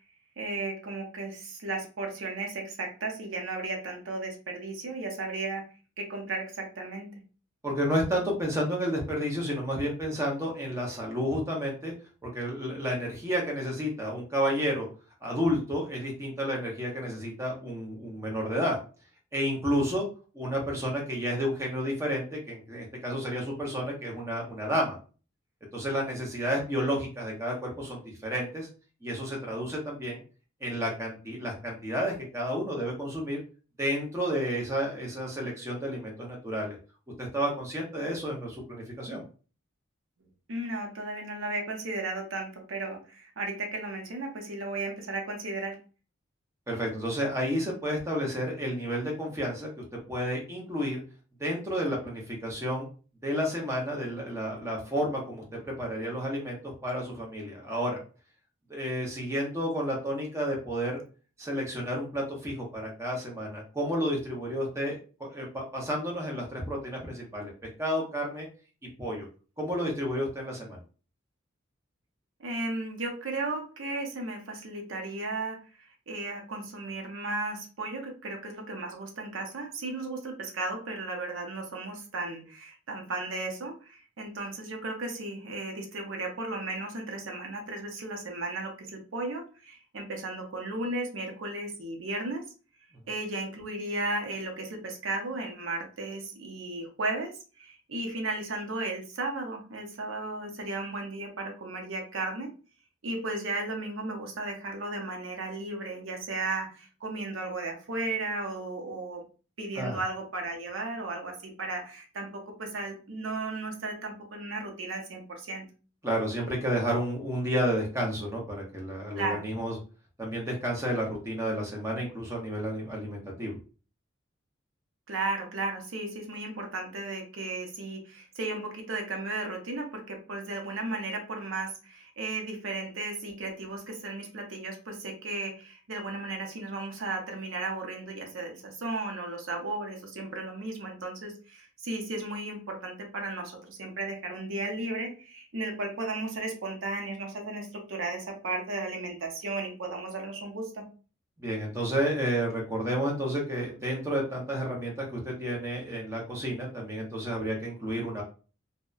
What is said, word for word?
eh, como que s las porciones exactas y ya no habría tanto desperdicio, ya sabría qué comprar exactamente. Porque no es tanto pensando en el desperdicio, sino más bien pensando en la salud justamente, porque l la energía que necesita un caballero adulto es distinta a la energía que necesita un un menor de edad. E incluso una persona que ya es de un género diferente, que en este caso sería su persona, que es una una dama. Entonces, las necesidades biológicas de cada cuerpo son diferentes y eso se traduce también en la canti las cantidades que cada uno debe consumir dentro de esa esa selección de alimentos naturales. ¿Usted estaba consciente de eso en su planificación? No, todavía no lo había considerado tanto, pero ahorita que lo menciona, pues sí lo voy a empezar a considerar. Perfecto. Entonces, ahí se puede establecer el nivel de confianza que usted puede incluir dentro de la planificación de la semana, de la la la forma como usted prepararía los alimentos para su familia. Ahora, eh, siguiendo con la tónica de poder seleccionar un plato fijo para cada semana, ¿cómo lo distribuiría usted? Co- eh, ba- basándonos en las tres proteínas principales, pescado, carne y pollo. ¿Cómo lo distribuiría usted en la semana? Em, yo creo que se me facilitaría, eh, a consumir más pollo, que creo que es lo que más gusta en casa. Sí nos gusta el pescado, pero la verdad no somos tan tan fan de eso. Entonces, yo creo que sí, eh, distribuiría por lo menos entre semana, tres veces a la semana lo que es el pollo, empezando con lunes, miércoles y viernes. Ujú. Eh, ya incluiría, eh, lo que es el pescado en martes y jueves, y finalizando el sábado. El sábado sería un buen día para comer ya carne y, pues, ya el domingo me gusta dejarlo de manera libre, ya sea comiendo algo de afuera o o pidiendo Claro. algo para llevar o algo así para tampoco, pues, al no no estar tampoco en una rutina al cien por ciento. Claro, siempre hay que dejar un, un día de descanso, ¿no? Para que la- el Claro, organismo también descanse de la rutina de la semana, incluso a nivel ali- alimentativo. claro, claro. Sí, sí, es muy importante de que sí sí haya un poquito de cambio de rutina, porque, pues, de alguna manera, por más, eh, diferentes y creativos que sean mis platillos, pues, sé que de alguna manera sí nos vamos a terminar aburriendo, ya sea del sazón o los sabores o siempre lo mismo. Entonces, sí, sí es muy importante para nosotros siempre dejar un día libre en el cual podamos ser espontáneos, no sea tan estructurada esa parte de la alimentación y podamos darnos un gusto. Bien, entonces eh, recordemos entonces que dentro de tantas herramientas que usted tiene en la cocina, también entonces habría que incluir una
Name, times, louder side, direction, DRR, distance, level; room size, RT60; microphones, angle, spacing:
voice 1, 0.4-5.6 6.0-7.1 40.5-45.8 72.4-92.4 93.1-102.5 103.0-109.3 109.6-115.7 119.2-119.4 125.1-150.9, right 2 dB, 80° right, 2 dB, 0.6 m, -35 dB
voice 2, 7.6-11.9 12.2-14.9 15.2-18.8 19.3-20.0 20.3-25.0 25.7-28.7 29.0-30.2 30.6-33.4 33.8-36.7 37.2-39.2 46.7-49.7 50.1-51.0 51.4-52.9 53.2-58.0 58.7-61.0 61.4-67.5 67.8-68.5 69.0-69.3 69.6-70.8 109.8-110.0 116.0-119.7 120.2-123.5 151.4-158.2, equal, 15° right, -1 dB, 0.6 m, -31 dB
2.7 x 2.1 x 2.3 m, 0.36 s
head